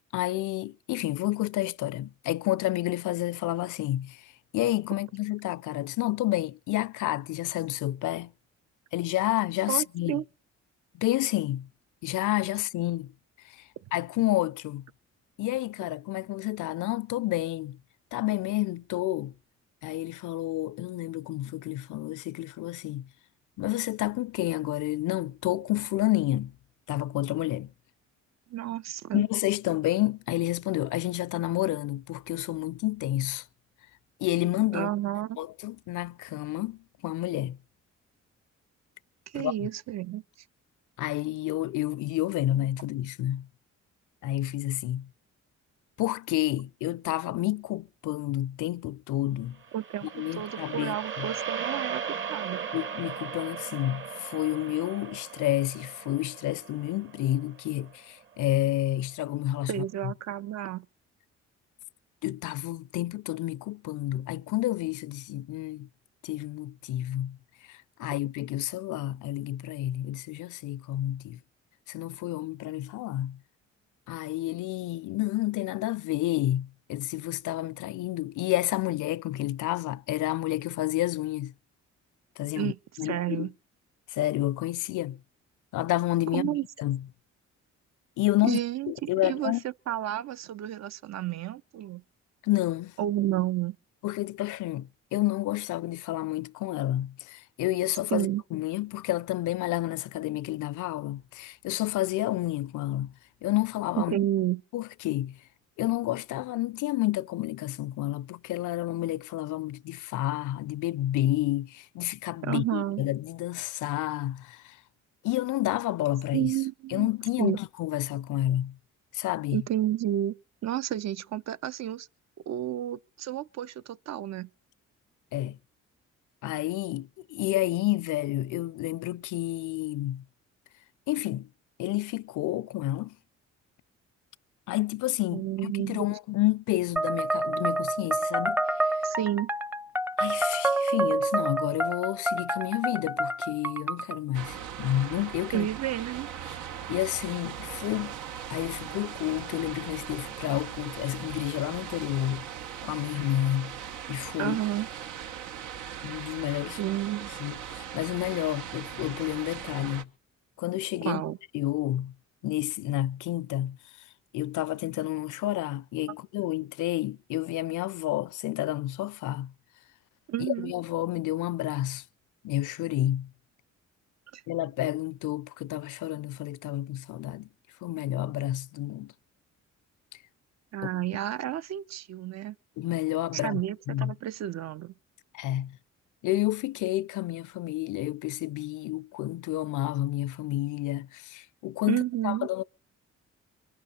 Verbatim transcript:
Aí, enfim, vou encurtar a história. Aí com outro amigo ele fazia, falava assim: E aí, como é que você tá, cara? Eu disse: Não, tô bem. E a Kate já saiu do seu pé? Ele já, já Oxi. sim. Bem assim, já, já sim. Aí com outro: E aí, cara, como é que você tá? Não, tô bem. Tá bem mesmo? Tô. Aí ele falou: Eu não lembro como foi que ele falou. Eu sei que ele falou assim: Mas você tá com quem agora? Ele: Não, tô com fulaninha. Tava com outra mulher. E Nossa. vocês também? Aí ele respondeu: A gente já tá namorando, porque eu sou muito intenso. E ele mandou Aham. foto na cama com a mulher. Que isso, gente? Aí eu, eu, e eu vendo, né, tudo isso, né? Aí eu fiz assim, porque eu tava me culpando o tempo todo, O na tempo minha todo por algo que cabeça, você não era culpada. eu me culpando assim, foi o meu estresse, foi o estresse do meu emprego que é, estragou meu Fez eu relacionamento. acabar. Eu tava o tempo todo me culpando. Aí quando eu vi isso, eu disse, hum, teve um motivo. Aí eu peguei o celular, aí eu liguei pra ele. Eu disse, eu já sei qual é o motivo. Você não foi homem pra me falar. Aí ele, não, não tem nada a ver. Eu disse, você tava me traindo. E essa mulher com que ele tava era a mulher que eu fazia as unhas. Fazia unha. Ih, sério. Sério, eu conhecia. Ela dava uma de minha Como vista. assim? E eu não vi. Gente, Eu e era tão. você falava sobre o relacionamento Não, ou não? porque, tipo assim, eu não gostava de falar muito com ela. Eu ia só fazer Sim. unha, porque ela também malhava nessa academia que ele dava aula. Eu só fazia unha com ela. Eu não falava muito. Entendi. Por quê? Eu não gostava, não tinha muita comunicação com ela, porque ela era uma mulher que falava muito de farra, de beber, de ficar Aham. bêbada, de dançar. E eu não dava bola pra isso. Sim, Eu não tinha o sim, que conversar com ela, sabe? entendi. Nossa, gente, compa- assim, o, o seu oposto total, né? É. Aí, e aí, velho, eu lembro que, enfim, ele ficou com ela. Aí, tipo assim, meio que Hum, tirou um, um peso da minha, ca- da minha consciência, sabe? sim, Aí, enfim, eu disse, não, agora eu vou seguir com a minha vida, porque eu não quero mais. Não, eu que não. viver, né? E assim, fui. Aí eu fui pro culto, eu lembro que nesse dia eu fui pra o culto, essa igreja lá no interior, com a minha irmã. E foi Aham, um dos melhores cultos, sim. assim. Mas o melhor, eu, eu pulei um detalhe. Quando eu cheguei no Qual? interior, nesse, na quinta, eu tava tentando não chorar. E aí, quando eu entrei, eu vi a minha avó sentada no sofá. E a Uhum. minha avó me deu um abraço. E eu chorei. Ela perguntou porque eu tava chorando. Eu falei que tava com saudade. E foi o melhor abraço do mundo. O Ah, e ela, ela sentiu, né? o melhor abraço Sabia que do você mundo. estava precisando. É. E aí eu fiquei com a minha família. Eu percebi o quanto eu amava a minha família. O quanto eu tava Uhum. dando.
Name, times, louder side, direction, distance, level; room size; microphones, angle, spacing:
voice 1, 0.1-8.3 8.9-10.2 10.9-11.7 12.0-13.1 13.4-13.6 13.9-14.9 15.4-17.8 18.1-19.3 19.8-23.1 23.6-26.5 26.9-27.7 29.1-33.4 34.2-34.9 35.4-37.6 39.3-39.7 41.0-43.5 44.2-45.1 46.0-49.6 50.0-51.3 52.7-60.1 62.2-65.9 66.2-67.4 67.7-71.4 71.9-73.4 74.1-81.5 82.4-82.7 83.0-83.5 84.1-85.2 85.7-87.0 88.2-88.6 88.9-89.6 92.4-92.9 94.0-103.1 103.4-104.1 104.7-105.4 105.8-114.8 115.2-116.5 116.9-118.8 119.1-119.6 125.3-125.6 126.4-130.2 131.1-131.5 131.8-133.1 134.7-139.0 140.2-145.7 146.9-148.1 148.5-152.5 152.8-153.8 154.1-154.6 156.0-156.8 157.4-160.1 160.6-161.2 161.5-162.1 162.4-163.8 164.3-169.5 170.4-172.0 172.4-173.3 174.5-177.5 177.8-179.1 182.8-183.6 183.9-184.1 185.3-185.8 186.2-192.6, left 15 dB, 80° left, 0.6 m, -30 dB
voice 2, 9.7-10.2 28.5-29.3 34.7-35.4 39.3-40.2 49.7-52.7 59.7-60.9 82.6-82.8 83.0-83.5 86.3-86.7 88.4-92.0 93.0-93.8 98.1-98.4 104.0-104.6 112.4-113.0 116.3-117.1 117.4-117.6 119.5-122.1 122.5-124.5 135.3-136.0 139.0-139.5 145.5-146.3 154.4-154.9 156.8-157.3 161.0-161.4 170.3-170.7 174.3-174.4 180.7-182.6 183.4-184.9 191.9-192.5, right 13 dB, 60° right, 0.7 m, -31 dB
sound 1, 49.6-58.0, right 7 dB, 40° right, 1.2 m, -37 dB
sound 2, 137.0-144.2, right 1 dB, 5° right, 0.7 m, -28 dB
sound 3, 144.3-160.0, right 9 dB, 85° right, 1.2 m, -39 dB
24.0 x 11.5 x 4.3 m
cardioid pair, 90°, 30 cm